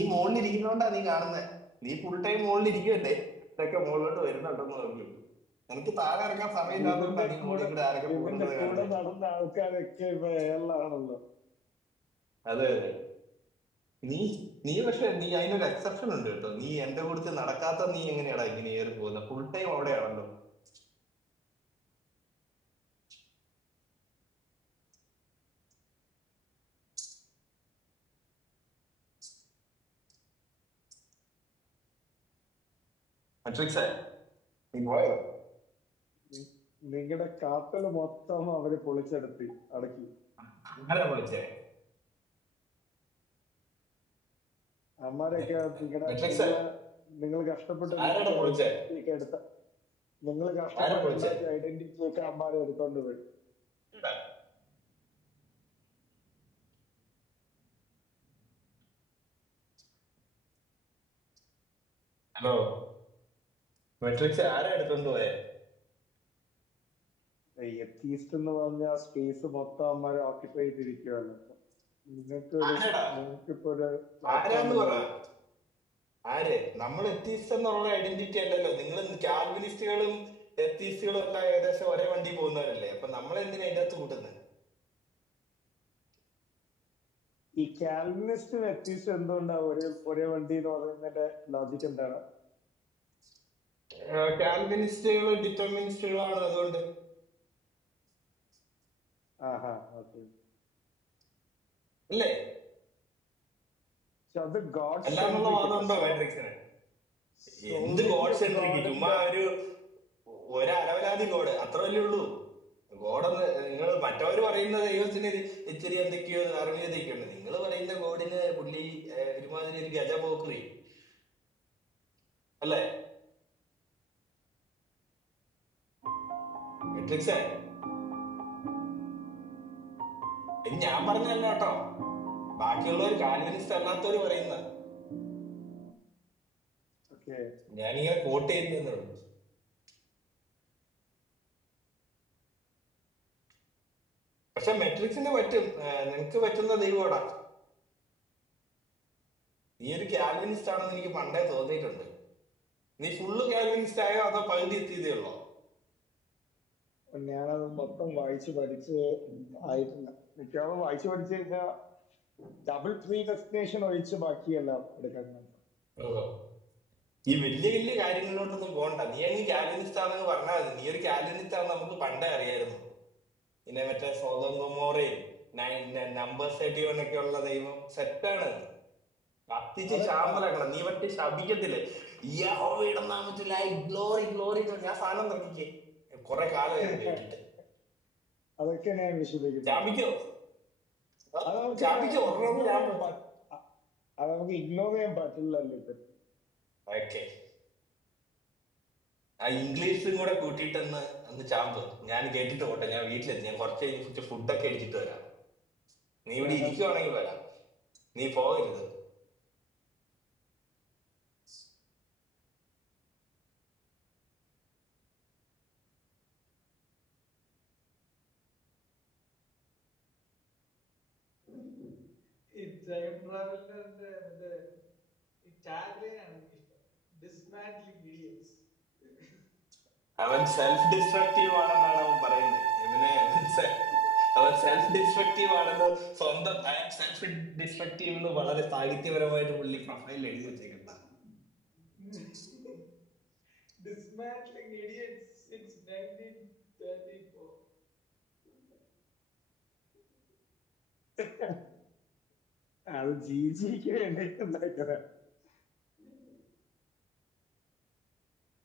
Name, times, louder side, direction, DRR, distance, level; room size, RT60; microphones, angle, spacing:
voice 1, 0.0-1.4 1.8-3.2 3.6-5.1 5.7-8.9 12.4-13.0 14.0-14.4 14.6-20.3 27.0-27.1 33.4-33.9 34.7-35.2 40.4-41.5 45.4-45.5 46.1-46.5 48.0-48.7 50.8-51.3 53.9-54.2 62.3-62.7 64.0-65.3 72.6-73.1 74.2-75.1 76.2-80.2 80.6-84.3 93.9-96.8 102.1-102.4 105.0-106.5 107.6-109.5 110.3-112.3 112.9-120.6 122.6-122.9 126.9-127.5 130.6-131.8 132.6-134.6 137.7-139.1 144.6-147.2 149.8-152.1 153.0-155.4 166.0-166.3 167.2-172.8 173.7-175.2 175.5-178.6 179.5-185.7 186.2-187.1 189.7-190.2 191.3-191.4 191.8-193.0 196.9-197.3 199.4-205.2 206.3-207.4 208.1-208.9 211.5-211.6 230.2-232.6 232.9-233.7 234.2-241.0, right 2 dB, 30° right, 2 dB, 1.5 m, -31 dB
voice 2, 6.7-7.7 8.1-11.2 36.3-36.5 36.8-40.1 45.0-46.7 47.1-48.6 48.9-49.3 50.2-53.2 67.6-71.4 72.1-72.8 73.1-75.1 87.5-92.2 99.4-100.3 104.3-106.2 107.4-109.2 137.3-137.5 157.1-159.2 159.6-160.1 160.4-161.8 162.7-165.5 179.8-180.4 186.8-187.2 188.6-189.9 191.4-192.2 192.5-193.1 193.5-193.6 194.2-196.0 206.4-206.7 251.2-251.6 252.9-255.0, left 7 dB, 70° left, 9 dB, 0.5 m, -33 dB
sound 1, 126.0-135.9, right 6 dB, 80° right, 0.8 m, -39 dB
voice 3, 157.7-158.2 159.2-159.8 161.2-161.3 162.4-162.5 221.5-222.0 222.5-224.7 225.4-226.6 227.1-228.6 229.0-229.4 230.4-230.6 233.8-233.9 236.5-236.6 239.7-239.9 241.0-241.4 241.7-242.8 243.4-246.4 246.8-247.5 248.4-248.6 251.5-251.6 256.0-256.4, equal, 30° left, -3 dB, 4.5 m, -46 dB
sound 2, 230.3-235.9, right 8 dB, 55° right, 0.4 m, -27 dB
9.6 x 6.4 x 6.4 m, 0.78 s
wide cardioid pair, 140°, 12 cm